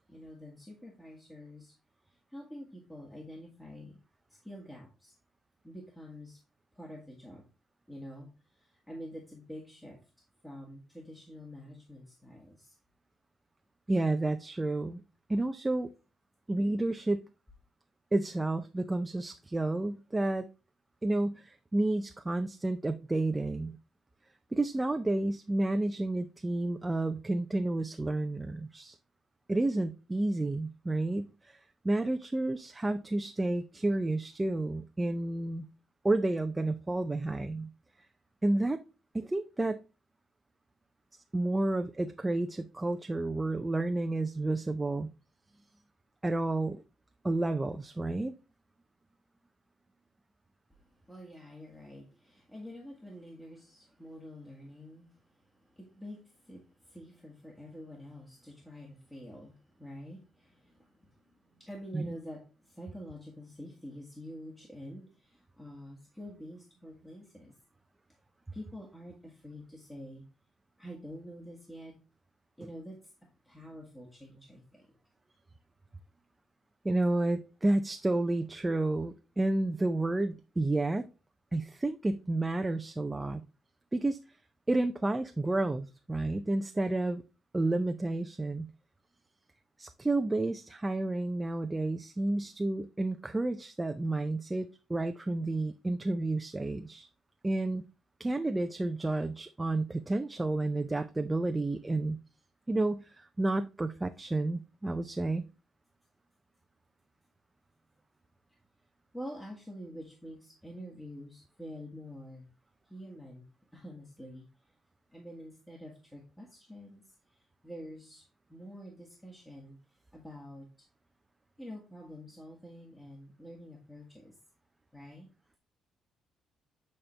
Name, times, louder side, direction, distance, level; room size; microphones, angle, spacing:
voice 1, 0.1-1.8 2.0-4.0 4.3-5.1 5.6-6.4 6.7-7.5 7.9-10.1 10.4-12.8 50.7-67.6 68.5-70.3 70.8-72.0 72.6-74.9 99.1-99.2 109.1-112.5 112.8-113.5 113.7-114.7 115.1-120.9 121.6-124.4 124.9-125.3, equal, 10° left, 1.7 m, -47 dB
voice 2, 13.9-15.0 15.3-15.9 16.5-17.3 18.1-20.5 21.0-23.8 24.5-29.0 29.5-31.6 31.8-35.7 36.0-37.7 38.4-38.8 39.1-39.8 41.3-45.1 46.2-46.8 47.2-48.3 61.9-62.1 76.8-81.1 81.5-83.4 83.9-84.2 84.7-87.2 87.5-88.7 89.8-97.1 97.4-97.8 98.2-102.2 102.7-105.4, right 2 dB, 15° right, 0.5 m, -30 dB
8.8 x 4.3 x 3.3 m
cardioid pair, 90°, 0 cm